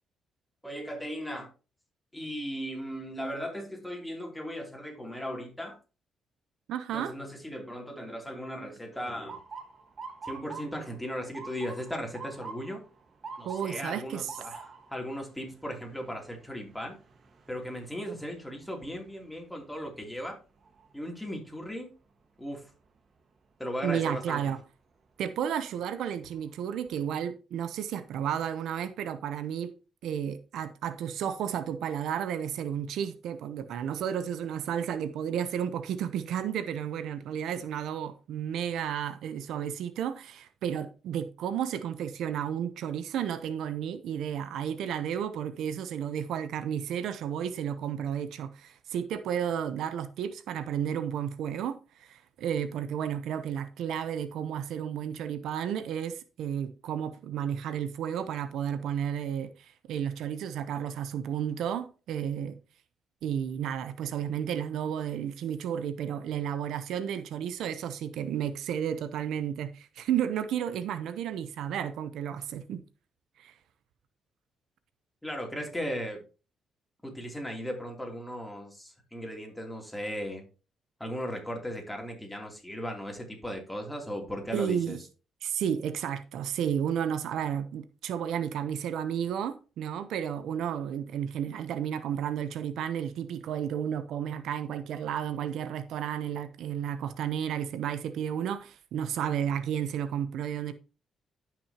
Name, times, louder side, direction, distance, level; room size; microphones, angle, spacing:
voice 1, 0.6-1.5 2.1-5.8 6.9-9.4 10.2-12.8 13.4-17.0 17.5-20.4 20.9-21.9 22.4-22.7 23.6-24.5 75.2-76.2 77.0-80.5 81.0-85.0, equal, 5° left, 2.9 m, -37 dB
voice 2, 6.7-7.1 13.4-14.4 23.8-24.6 25.2-29.7 30.0-62.6 63.2-72.8 73.4-73.5 84.5-85.0 85.4-100.7, right 9 dB, 80° right, 0.7 m, -32 dB
Motor vehicle (road) / Siren, 9.3-21.2 21.6-22.1 22.9-23.2 25.0-25.3 25.8-25.9 26.3-27.0, right 4 dB, 50° right, 1.5 m, -47 dB
13.5 x 6.1 x 2.9 m
cardioid pair, 90°, 0 cm